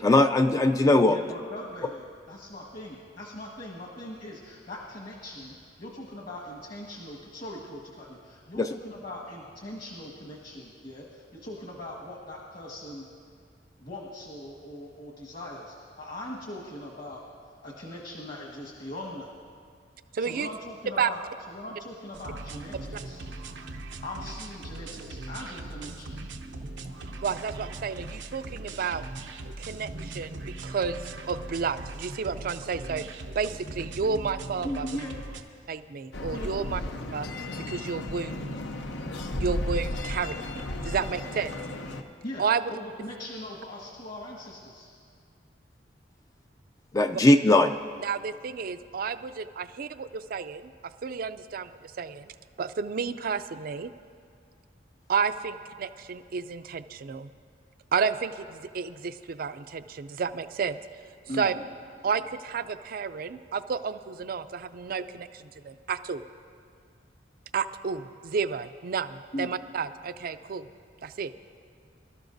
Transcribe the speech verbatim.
And I and, and do you know what? Yeah, no, no, that's my thing. That's my thing. My thing is that connection. You're talking about intentional. Sorry, Claude, to cut you. You're yes. talking about intentional connection. Yeah, you're talking about what that person wants or, or, or desires. I'm talking about a connection that is just beyond that. So, so are you talking about? about so when I'm talking about genetics, I'm seeing genetics as a connection. Right, that's what I'm saying. Are you talking about connection because of blood? Do you see what I'm trying to say? So basically, you're my father because you made me, or you're my father because your womb, your womb carried me. Does that make sense? Yeah. I would a connection of us to our ancestors. That Jeep line. Now the thing is, I wouldn't. I hear what you're saying. I fully understand what you're saying. But for me personally, I think connection is intentional. I don't think it, it exists without intention. Does that make sense? So mm. I could have a parent. I've got uncles and aunts. I have no connection to them at all. At all. Zero. None. Mm. They're my dad. Okay, cool. That's it.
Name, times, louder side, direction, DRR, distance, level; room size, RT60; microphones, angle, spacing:
voice 1, 0.0-1.2 8.6-8.7 46.9-47.7, left 2 dB, 20° left, 7 dB, 0.3 m, -19 dB
voice 2, 1.1-13.0 13.8-17.2 17.6-19.3 20.2-21.2 21.5-23.2 24.0-26.2 34.1-34.2 34.6-35.1 36.3-36.5 42.2-44.9 61.3-61.6 69.3-69.5, left 1 dB, 50° left, -3 dB, 1.5 m, -40 dB
voice 3, 20.1-20.5 21.0-21.1 27.2-29.0 29.6-33.0 33.3-34.9 35.7-36.8 37.1-37.3 37.7-38.6 39.4-41.6 42.4-42.7 47.1-47.2 48.0-50.7 51.0-52.3 52.6-53.9 55.1-57.3 57.9-60.8 61.3-61.5 62.0-66.2 67.5-70.7 71.0-71.3, right 6 dB, 55° right, 12 dB, 0.4 m, -31 dB
sound 1, 22.1-35.4, right 2 dB, 90° right, 0.8 m, -40 dB
sound 2, 36.1-42.0, left 1 dB, 90° left, 0.8 m, -34 dB
24.5 x 12.5 x 2.6 m, 2.2 s
head